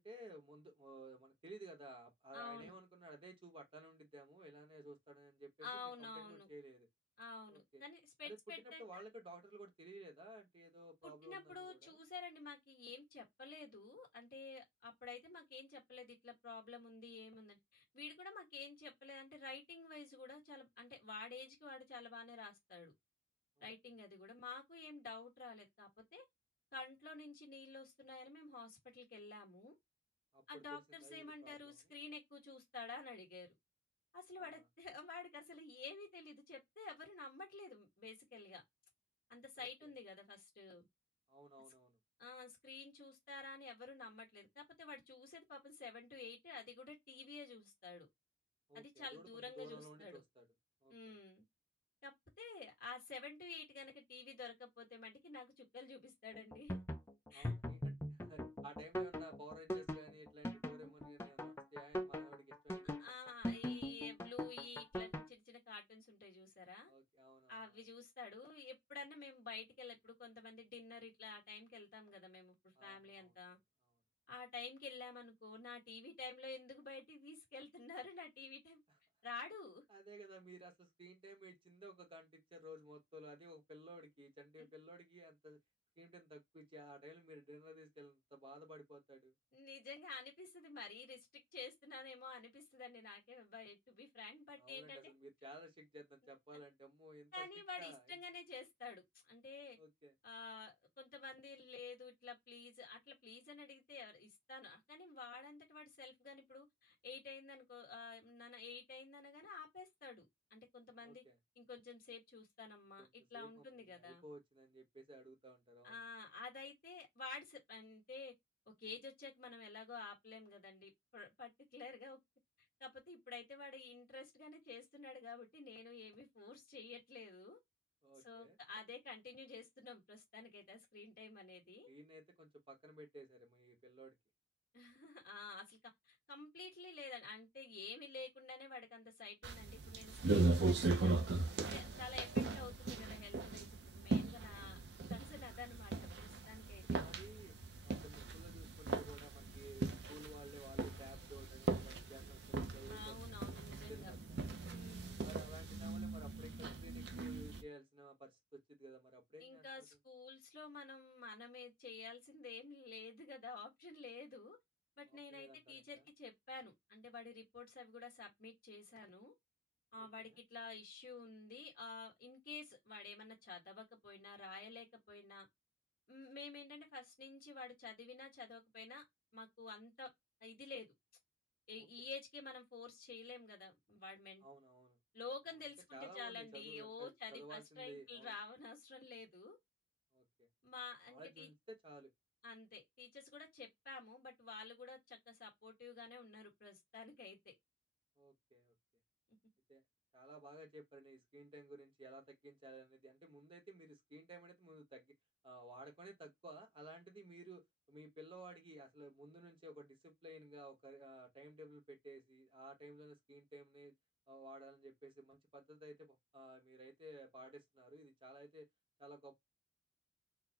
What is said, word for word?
అంటే ముందు ఆహ్, మనకు తెలీదు గదా! ఆహ్, అవును. ఆయనేమనుకున్నాడు అదే చూపు అట్లానే ఉండిద్దేమో, ఇలానే చూస్తాడని అని చెప్పేసి మీకు కంప్లెయింట్ గూడా అవునవును. చేయలేదు. అవును. ఓకే. కానీ అది స్పెక్స్ పుట్టినప్పుడు పెట్టాక వాళ్ళకి డాక్టర్లు కూడా తెలియలేదా? అంటే ఏదో ప్రాబ్లమ్ పుట్టినప్పుడు ఉందని గూడా? చూసారండి. మాకు ఏం చెప్పలేదు. అంటే అప్పుడైతే మాకేం చెప్పలేదు. ఇట్లా ప్రాబ్లమ్ ఉంది, ఏముందని. వీడు కూడా మాకేం చెప్పలేదు. అంటే రైటింగ్ వైస్ గూడా చాలా అంటే వాడి ఏజ్‌కి వాడు చాలా బానే రాస్తాడు. ఓకే. రైటింగ్ అది గూడా. మాకు ఏం డౌట్ రాలేదు. కాపోతే కంట్లో నుంచి నీళ్లొస్తున్నాయని మేము హాస్పిటల్‌కెళ్ళాము. ఆ అప్పుడు తెలిసిందా డాక్టర్స్ ఇది ఏమంటారు? ప్రాబ్లమ్ అని? స్క్రీన్ ఎక్కువ చూస్తాడా అని అడిగారు. అసలు వాడు ఆ! వాడికసలు ఏమీ తెలీదు. చెప్తే ఎవరు నమ్మట్లేదు బేసికల్‌గా. అంత సైట్ ఓకే. ఉంది గదా! ఫస్టు. స్ అవునవునవును. ఆ! స్క్రీన్ చూస్తారా అని ఎవరు నమ్మట్లేదు. కాపోతే వాడు చూసేది పాపం సెవెన్ ఎయిట్ అది గూడా టీవీయే జూస్తాడు. అది ఓకే. అది చాలా గూడా కొంచెం దూరంగా దూరంలో ఉండి జూస్తాడు. చూస్తాడు. ఓకే. హ్మ్. కాకపోతే ఆ సెవెన్ ఎయిట్ గనక టీవీ దొరకకపోతే మటికి నాకు చుక్కలు చూపిస్తాడండి. అవును. ఈ అన్ ఆ టైంలో ఏమన్నా పవర్ రేంజర్స్ గాని, ఇట్లాంటి డోరేమోన్ గాని ఏమన్నా వస్తాయా మనోడికి ఆ! ఇష్టమైనయన్నీ? ఈ బ్లూ ఈ ఇట్లాంటి చిన్న చిన్న కార్టూన్స్ ఉంటాయి జూసారా? ఓకే. అవి అవునవునవును. జూస్తాడు. ఎప్పుడన్నా మేము బయటికెళ్ళి ఇప్పుడు కొంతమంది డిన్నర్ ఇట్లా ఆ టైంకెళ్తాం గదా! మేము ఇప్పుడు అవును. ఫ్యామిలీ అంతా. అవును. అవును. ఆ టైంకెళ్ళామనుకో, నా టీవీ టైమ్‌లో ఎందుకు బయటికి తీసుకెళ్తున్నారు? నా టీవీ టైమ్ రాడు. అదే గదా! మీరసలు స్క్రీన్ టైమ్ ఇచ్చిందే ఒక గంట ఇచ్చారు రోజు మొత్తంలో. అది ఒక పిల్లోడికి, చంటి పిల్లోడికి అంత స్క్రీన్ టైమ్ తక్కువిచ్చి, ఆ టైంలో మీరు డిన్నర్ తీసుకెళ్ళి ఎంత బాధపడిపోతాడు. నిజంగా అనిపిస్తది. మరీ రిస్ట్రిక్ట్ చేస్తున్నానేమో అనిపిస్తదండి నాకే by to be frank. But అవునండి. ఏంటంటే అసలు మీరు చాలా రిస్ట్రిక్ట్ చేద్దాం చెప్పాలంటే. అమ్మో! ఇంత కానీ వాడు స్ట్రిక్టా? ఇన్ ఇష్టంగానే చేస్తాడు. అంటే ఓకే. ఆహ్, కొంతమంది లేదు ఇట్లా ప్లీజ్ అట్లా ప్లీజ్ అని అడిగితే ఎవరు ఇస్తాను. కానీ వాడంతట వాడు సెల్ఫ్‌గాని ఇప్పుడు ఎనిమిది అయిందనుకో ఆహ్, నాన్న ఎనిమిది అయిందనగానే ఆపేస్తాడు. అంటే కొంతమంది ఓకే. ఇంకొంచెం సేపు చూస్తానమ్మా కొంచెం ఇట్లా సేపు ఉంటుంది మమ్మీ గదా! అయిపోవచ్చిందని జెప్పేసి అడుగుతా ఉంటారు. ఆ! అవును. అదైతే వాడు సె అంటే ఒక ఏజొచ్చాక మనం ఎలాగో ఆపలేం గదండీ! ప పర్టిక్యులర్‌గా కాపోతే ఇప్పుడైతే వాడు ఇంట్రెస్ట్‌గానే చేస్తున్నాడు గాబట్టి నేను ఏమి ఫోర్స్ చెయ్యట్లేదు. So, okay. అదే కంటిన్యూ చేస్తున్నాం ప్రస్తుతానికైతే ఆ స్క్రీన్ టైమ్ అనేది. స్క్రీనయితే కొంచెం పక్కన పెట్టేసారు మీ పిల్లోడికి. ఆ! అసలు క కంప్లీట్‌లీ లేదండి. అంటే ఏమి లేకుండానే వాడికంత సైట్ ఉందండి. ఇప్పుడు నేను స్క్రీన్ Della forse చూడట్లేదు గానీ colata. ఎ చాలా ఎఫెక్ట్ అవుతుంది గదా! హెల్త్ వైస్ ఇప్పుడు మెయిన్‌గా నా కన్సర్న్ అదనమాట ప్రస్తుతానికైతే. మరి మన చిన్న పిల్లలు చూసుకుంటే గూడా మనకి స్కూల్ వాళ్ళే వాళ్ళు ట్యాబ్స్ ఇవ్వటం గాని, మధ్యాహ్నం సరిగ్గా ఇవ్వకపోవటం అవునవును. ఉంటుంది నిజంగా. గదా! హ్మ్. మరి అలాంటి సమయంలో మరి అప్పుడు ఇంకా స్క్రీన్ ఎక్కువ యూజ్ చేయాల్సిన పరిస్థితి వచ్చిద్ది గదా! మరి అప్పుడేం ఇంకా జేస్తారు? స్కూల్స్‌లో మనం మనమే చేయాల్సిందేం లేదు గదా! ఆప్షన్ లేదు. బట్ ఆప్షన్ నేనైతే లేదంటారా ఇంకా? టీచర్‌కి చెప్పాను. అంటే వాడి రిపోర్ట్స్ అవి గూడా సబ్మిట్ చేశాను. ఆహ్, ఓకే. వాడికిట్లా ఇష్యూ ఉంది. ఆహ్, ఇన్ కేస్ వాడేమన్నా చదవకపోయినా, రాయలేకపోయినా హ్మ్, మేమేంటంటే ఫస్ట్ నుంచి వాడు చదివినా, చదవకపోయినా మాకు అంత ఇది లేదు. ఈ ఈ ఓకే. ఏజ్‌కే మనం ఫోర్స్ చేయలేం గదా! వాడు మెంట్ అవునవును. లోకం అవును. ఇంకా తెలుసుకుంటే చాలా ఉన్నాయి చాలండి. చదువులు ఓ ఇంకా చదివి ఫస్ట్ చదవాల్సింది. ర్యాంకులు అవును. రావనవసరం లేదు. ఓకే. మా ఇంక నాలెడ్జ్ టీ ఉంచితే చాలు. అంతే. టీచర్స్ కూడా చెప్పాము. బట్ వాళ్ళు కూడా చక్కగా సపోర్టివ్‌గానే ఉన్నారు ప్రస్తుతానికైతే. ఓకే. ఓకే. హుహు. అయితే చాలా బాగా చెప్పారండి. ఈ స్క్రీన్ టైమ్ గురించి ఎలా తగ్గించాలనేది. అంటే ముందైతే మీరు స్క్రీన్ టైమ్ అనేది ముందు తగ్గి ఆహ్, వాడకం అనేది తక్కువ. అలాంటిది మీరు మీ పిల్లవాడికి అసలు ముందు నుంచే ఒక డిసిప్లెయిన్‌గా ఒక ఆహ్, టైమ్ టేబుల్ పెట్టేసి, ఆ టైంలోనే స్క్రీన్ టైమ్‌ని ఆహ్, వాడాలని చెప్పేసి మంచి పద్ధతయితే ఆహ్, మీరైతే పాటిస్తున్నారు. ఇది చాలా అయితే చాలా గొప్ప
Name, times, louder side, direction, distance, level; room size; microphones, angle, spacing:
voice 1, 0.0-6.9 7.5-7.8 8.2-8.4 8.6-12.0 23.6-23.7 30.3-31.8 34.4-34.6 39.6-39.9 41.3-42.0 48.7-49.3 49.6-50.5 50.8-51.1 57.3-63.0 66.9-67.8 72.8-73.3 79.9-85.6 86.0-89.3 94.6-97.5 97.8-98.2 99.8-100.1 111.0-111.4 113.0-116.0 128.0-128.6 131.9-134.1 144.4-144.8 147.0-147.5 147.8-154.8 155.2-159.6 165.1-166.0 170.0-170.4 181.8-181.9 184.4-185.0 185.9-188.3 190.1-190.5 191.1-192.1 198.2-198.7 199.7-199.8 200.1-205.1 205.4-213.9 214.3-218.7 219.0-219.3, right 1 dB, 30° right, 1.0 m, -56 dB
voice 2, 2.3-2.7 5.6-6.5 7.2-9.0 11.0-22.9 23.6-26.2 26.7-29.7 30.5-33.5 34.1-38.6 39.3-40.9 42.2-48.1 48.7-50.2 50.9-51.4 52.0-56.8 57.3-57.5 63.0-66.9 67.5-73.6 74.3-78.8 79.2-79.8 84.6-84.7 89.5-95.1 97.3-99.8 100.2-111.2 111.5-114.2 115.8-118.3 118.7-122.2 122.8-127.6 128.2-131.9 134.7-135.8 136.0-141.1 141.6-144.8 145.1-147.0 152.9-154.1 154.7-155.2 159.4-164.6 165.0-169.3 169.9-175.5 176.1-179.0 179.3-180.1 180.4-180.9 181.7-184.4 185.1-189.6 190.6-191.5 192.4-197.5 199.3-199.4, left 4 dB, 55° left, 1.5 m, -51 dB
sound 1, 56.3-65.3, left 1 dB, 15° left, 0.5 m, -42 dB
sound 2, 139.4-157.6, right 3 dB, 65° right, 0.5 m, -39 dB
4.1 x 2.2 x 2.8 m
head